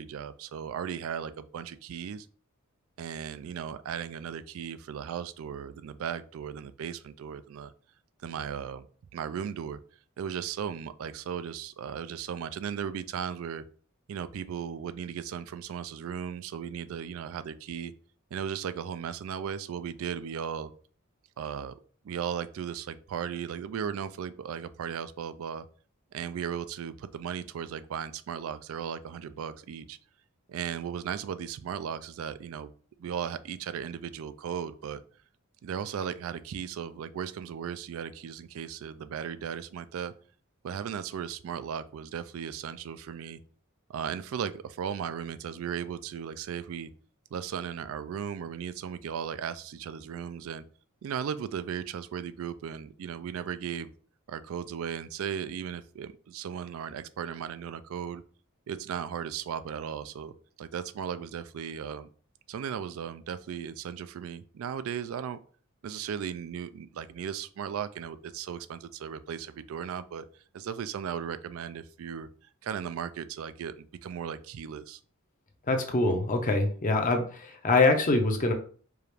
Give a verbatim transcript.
job, so I already had like a bunch of keys, and you know, adding another key for the house door, then the back door, then the basement door, then the then my uh my room door. It was just so mu- like so just uh, it was just so much, and then there would be times where you know people would need to get something from someone else's room, so we need to you know have their key, and it was just like a whole mess in that way. So what we did, we all uh we all like threw this like party, like we were known for like like a party house, blah blah blah, and we were able to put the money towards like buying smart locks. They're all like a hundred bucks each. And what was nice about these smart locks is that you know we all ha- each had our individual code, but they also had like had a key. So if, like worst comes to worst, you had a key just in case uh, the battery died or something like that. But having that sort of smart lock was definitely essential for me, uh, and for like for all my roommates, as we were able to like say if we left something in our room or we needed something, we could all like access each other's rooms. And you know, I lived with a very trustworthy group, and you know, we never gave our codes away. And say even if it, someone or an ex partner might have known a code, it's not hard to swap it at all. So like that smart lock was definitely um, something that was um, definitely essential for me. Nowadays, I don't necessarily new like need a smart lock, and it, it's so expensive to replace every door now. But it's definitely something I would recommend if you're kind of in the market to like get become more like keyless. That's cool. Okay. Yeah, I I actually was gonna.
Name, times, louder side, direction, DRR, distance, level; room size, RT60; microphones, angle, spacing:
voice 1, 0.0-2.3 3.0-7.7 8.2-8.9 9.1-9.8 10.2-13.6 14.1-17.9 18.3-20.7 21.4-21.8 22.0-25.6 26.1-30.0 30.5-32.7 33.0-35.0 35.6-40.1 40.6-43.4 43.9-46.9 47.3-50.6 51.0-53.9 54.3-58.2 58.7-60.3 60.6-62.1 62.5-65.4 65.8-70.2 70.5-72.3 72.6-75.0, right 8 dB, 70° right, 13 dB, 0.3 m, -36 dB
voice 2, 75.7-78.5, left 2 dB, 40° left, 4 dB, 0.7 m, -24 dB
4.7 x 2.5 x 3.3 m, 0.44 s
head